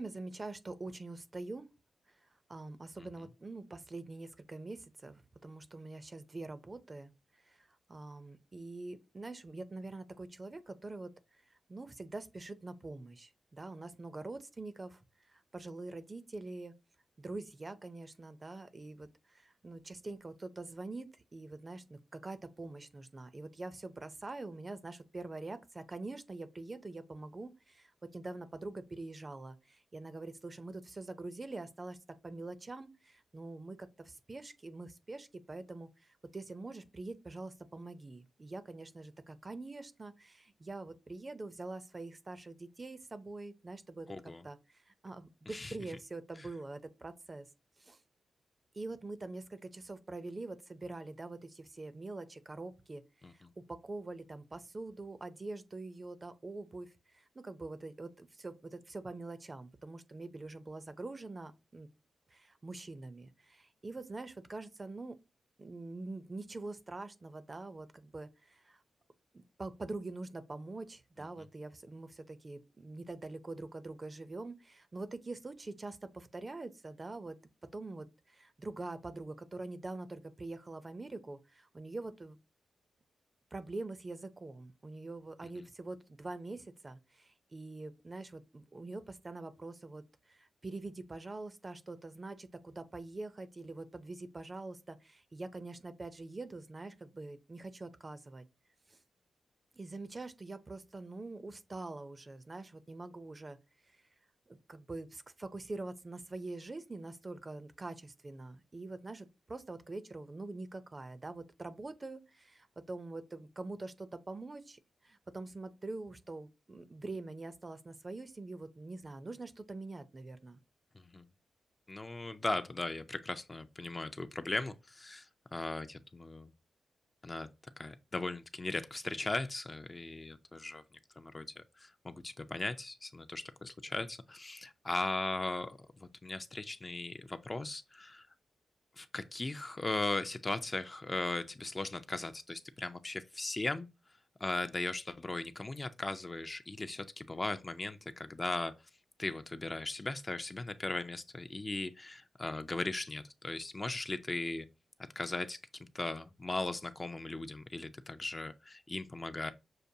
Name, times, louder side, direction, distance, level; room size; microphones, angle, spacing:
voice 1, 0.0-1.7 2.5-7.1 7.5-11.1 11.7-15.0 15.3-16.7 17.2-21.1 21.3-32.0 32.2-47.5 47.8-48.0 48.7-61.9 62.3-65.2 65.6-68.8 69.3-77.4 77.7-82.4 83.5-98.4 98.9-99.0 99.7-103.6 104.5-120.6, right 2 dB, 30° right, 0.5 m, -45 dB
voice 2, 44.1-44.4 45.5-45.7 46.4-46.5 53.2-53.5 85.6-85.7 120.9-121.3 121.9-126.5 127.2-127.5 127.8-130.8 131.2-138.3 139.0-143.9 144.4-148.8 149.2-154.7 155.2-159.5, left 2 dB, 25° left, 0.3 m, -38 dB
6.5 x 2.2 x 2.7 m
cardioid pair, 80°, 0 cm